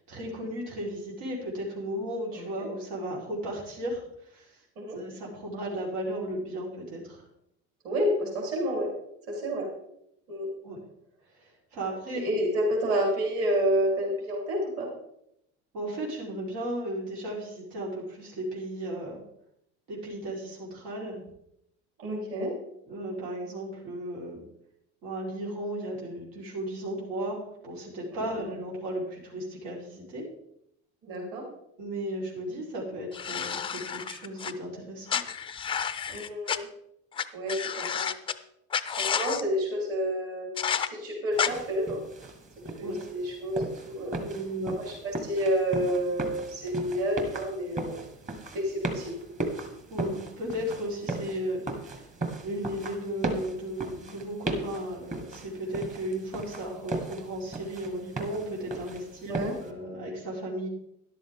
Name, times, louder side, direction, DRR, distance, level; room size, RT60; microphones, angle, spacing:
voice 1, 0.1-4.6 4.9-7.2 10.6-10.8 11.4-12.2 15.7-19.2 19.9-21.2 22.9-24.4 25.0-30.3 31.8-35.2 42.8-43.0 44.2-44.7 49.9-52.1 52.4-59.3 59.6-60.7, right 1 dB, 80° right, -3 dB, 4.5 m, -35 dB
voice 2, 7.8-8.9 9.3-9.7 10.3-10.5 12.2-14.9 22.0-22.5 28.1-28.2 31.0-31.4 36.1-36.7 37.3-38.1 39.0-40.5 40.8-42.0 42.8-44.2 44.8-48.0 48.5-49.2 59.3-59.6, equal, 45° right, -2 dB, 3.9 m, -29 dB
sound 1, 33.1-34.5 35.1-36.6 37.2-37.3 37.5-38.3 38.7-39.4 40.6-40.9 41.4-41.5, left 7 dB, 15° left, 0.4 m, -30 dB
Footsteps on Tile, 41.3-59.7, right 2 dB, 25° right, 1.6 m, -37 dB
13.0 x 11.5 x 3.7 m, 0.76 s
cardioid pair, 150°, 31 cm